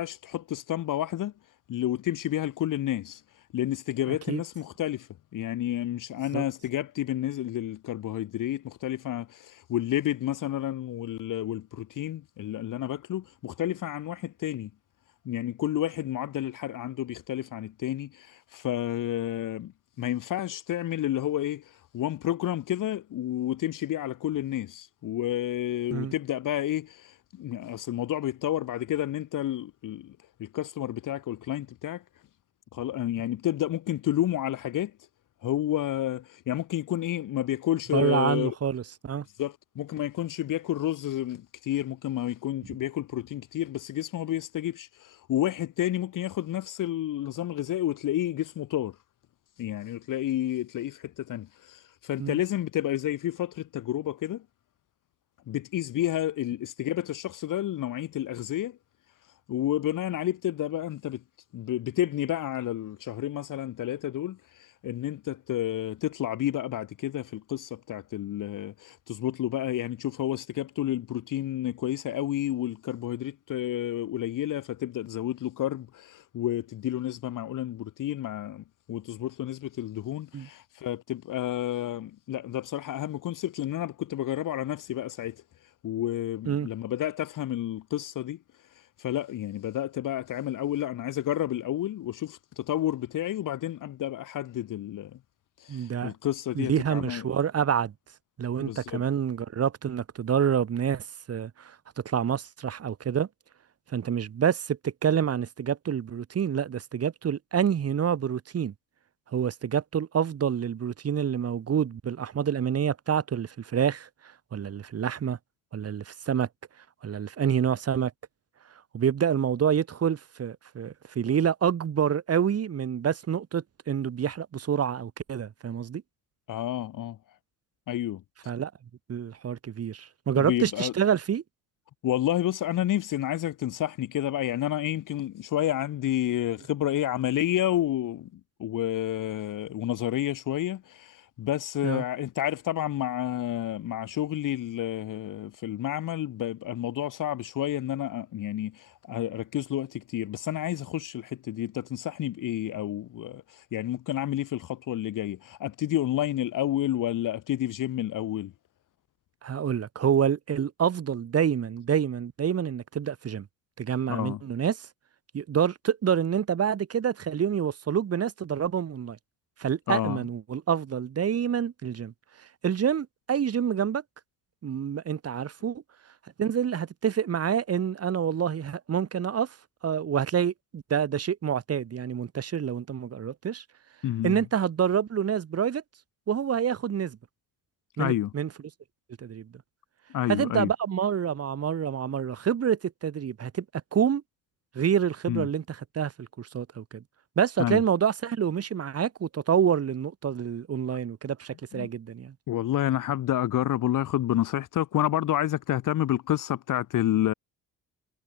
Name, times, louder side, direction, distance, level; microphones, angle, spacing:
voice 1, 0.0-1.3 1.7-3.2 3.5-5.1 5.3-14.7 15.2-19.7 20.0-21.6 21.9-30.1 30.4-32.0 32.7-34.9 35.4-38.5 39.4-48.9 49.6-54.4 55.5-58.8 59.5-61.2 61.5-64.4 64.8-85.3 85.8-88.4 89.0-95.1 95.6-97.2 98.6-99.0 126.5-127.2 127.9-128.2 130.4-130.9 132.0-138.3 138.6-158.5 164.1-164.4 169.9-170.2 184.0-184.4 188.0-188.3 190.1-190.7 195.3-195.5 197.6-197.8 201.7-201.9 202.5-207.3, left 12 dB, 60° left, 1.3 m, -30 dB
voice 2, 4.1-4.4 6.3-6.4 25.9-26.1 37.9-39.2 52.2-52.4 80.3-80.5 86.5-86.7 95.7-96.1 96.5-97.9 98.4-103.3 103.9-108.7 109.3-114.1 114.5-115.4 115.7-116.5 117.0-118.1 118.9-126.0 128.5-128.7 129.1-131.4 141.8-142.0 159.4-163.4 163.8-164.8 165.3-169.2 169.6-172.1 172.6-174.0 174.6-175.8 176.4-179.5 179.8-183.6 184.2-185.8 186.3-187.2 188.0-188.5 189.2-189.5 190.3-193.6 193.9-194.2 194.7-197.0 197.4-202.3, right 8 dB, 40° right, 1.4 m, -27 dB
supercardioid pair, 75°, 36 cm